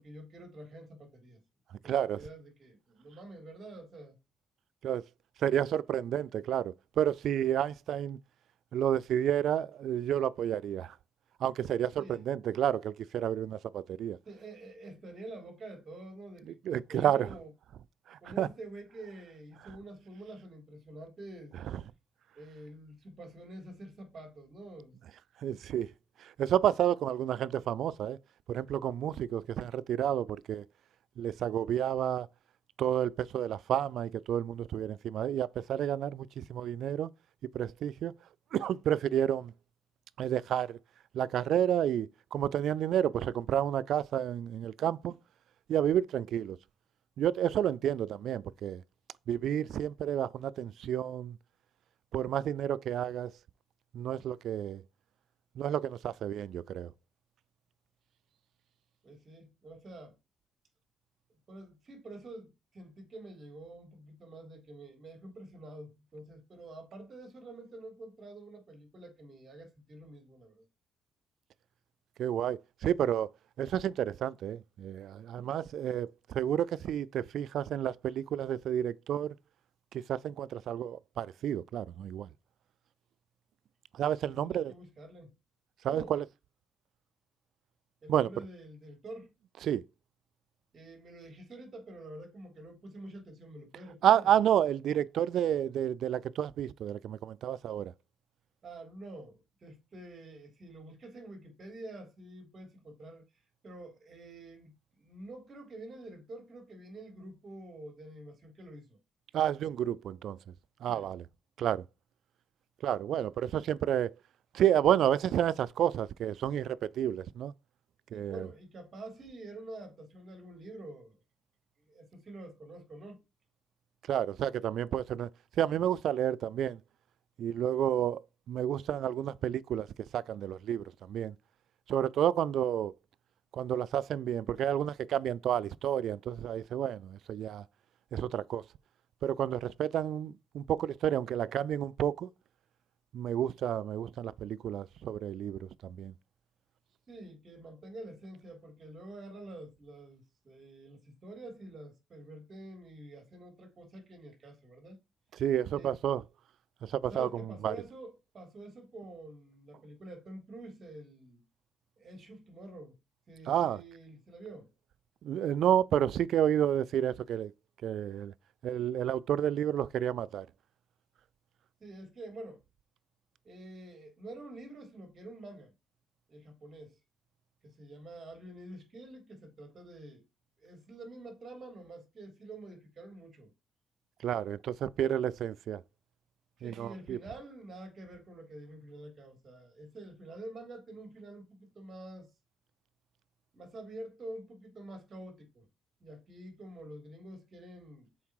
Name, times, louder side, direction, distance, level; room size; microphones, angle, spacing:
voice 1, 0.0-1.4 1.8-4.2 11.9-12.3 14.3-16.6 16.9-17.5 18.2-21.5 22.3-25.0 59.0-60.2 61.5-70.6 84.3-85.3 85.9-86.1 88.0-89.3 90.7-94.3 98.6-103.2 103.6-109.0 110.9-111.1 118.1-121.2 121.9-123.2 147.1-155.0 155.7-156.0 157.1-161.4 162.0-163.0 163.3-164.7 171.8-172.6 173.4-175.7 176.3-177.0 177.6-180.2 180.6-183.5 186.6-192.3 193.5-195.6 196.0-198.1, right 2 dB, 45° right, 3.2 m, -47 dB
voice 2, 1.8-2.2 4.8-5.0 5.4-8.2 8.7-10.9 11.4-14.2 16.7-17.3 18.1-18.5 21.7-21.8 25.4-25.9 26.2-28.2 28.5-30.6 31.2-32.3 32.8-37.1 37.5-38.1 38.5-39.5 40.2-40.8 41.1-45.1 45.7-46.6 47.2-48.8 49.3-51.4 52.1-53.3 53.9-54.8 55.6-56.9 72.2-73.3 73.6-79.3 79.9-82.3 83.9-84.7 85.8-86.2 88.1-88.3 89.6-89.8 94.0-97.9 109.3-110.4 110.8-111.2 111.6-111.8 112.8-114.1 114.5-117.5 118.1-118.5 124.1-125.3 125.6-126.8 127.4-129.9 130.1-131.3 131.9-132.9 133.5-137.6 138.1-138.6 139.2-142.3 143.1-146.1 155.4-156.2 156.8-157.8 163.5-163.8 165.2-167.5 167.8-168.3 168.6-170.5 184.2-185.8 186.6-187.2, right 10 dB, 75° right, 0.3 m, -30 dB
7.0 x 4.6 x 4.7 m
cardioid pair, 90°, 0 cm